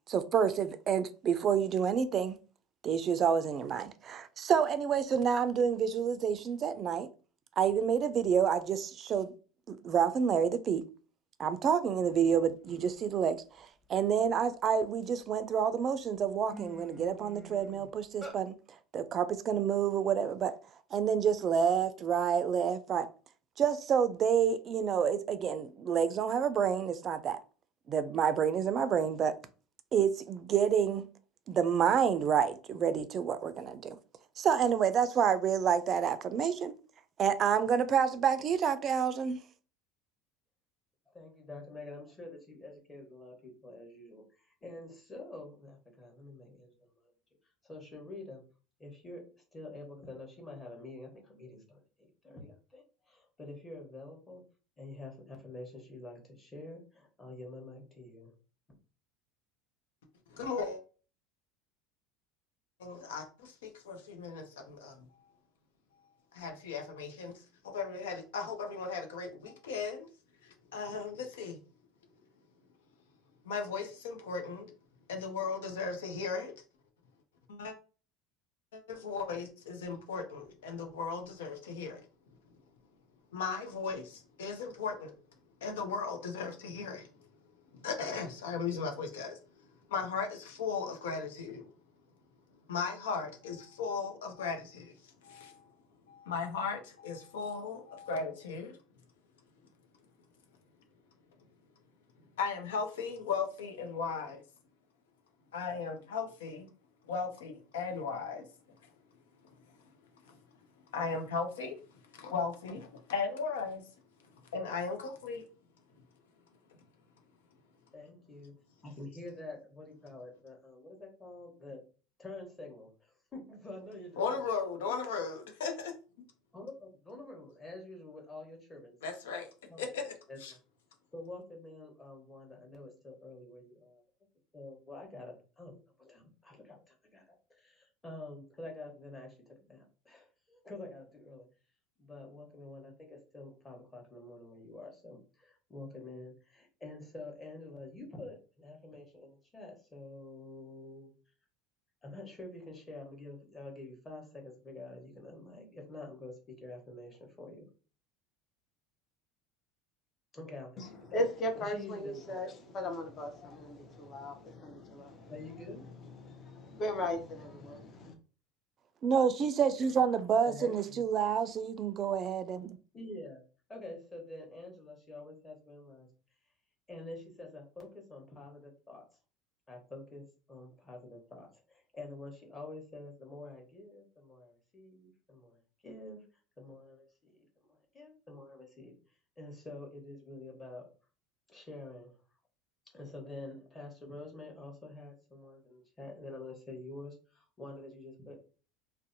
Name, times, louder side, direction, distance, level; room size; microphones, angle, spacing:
voice 1, 0.1-2.4 2.8-7.1 7.6-9.3 9.7-10.8 11.4-18.6 18.9-20.5 20.9-23.1 23.6-27.4 27.9-29.3 29.9-31.1 31.5-34.0 34.4-36.7 37.2-39.4 169.0-172.7, right 7 dB, 40° right, 0.3 m, -28 dB
sound 1, 12.3-12.4 12.7-13.1 13.6-15.1 15.7-15.9 16.2-18.4, equal, 5° left, 0.9 m, -48 dB
voice 2, 41.1-47.1 47.6-48.5 48.8-54.4 54.8-58.3 117.9-118.6 118.8-121.8 122.2-124.4 124.8-125.2 126.5-129.0 129.7-129.9 130.3-130.4 131.1-134.0 134.5-141.5 142.0-151.1 152.0-157.7 160.3-161.2 161.6-162.7 165.3-165.8 170.5-171.0 172.9-173.4 173.7-176.1 176.9-179.0 179.7-186.2 186.6-188.9 189.4-190.9 191.5-192.2 192.9-198.4, left 2 dB, 20° left, 1.1 m, -48 dB
voice 3, 60.3-60.8 62.8-65.0 66.3-70.1 70.4-71.6 73.4-74.7 75.1-76.5 77.5-77.7 78.7-82.0 83.3-85.1 85.6-87.1 87.8-89.4 89.9-91.7 92.7-94.9 95.2-95.7 96.1-98.8 102.4-104.4 105.5-106.7 107.1-108.5 110.2-110.4 110.9-111.8 112.1-113.8 114.5-115.4 124.2-125.9 129.0-129.5 129.8-130.1 130.4-130.5, left 5 dB, 90° left, 0.5 m, -37 dB
voice 4, 161.1-165.3 166.2-168.1, left 1 dB, 40° left, 0.6 m, -37 dB
2.6 x 2.1 x 2.7 m
supercardioid pair, 95°, 0 cm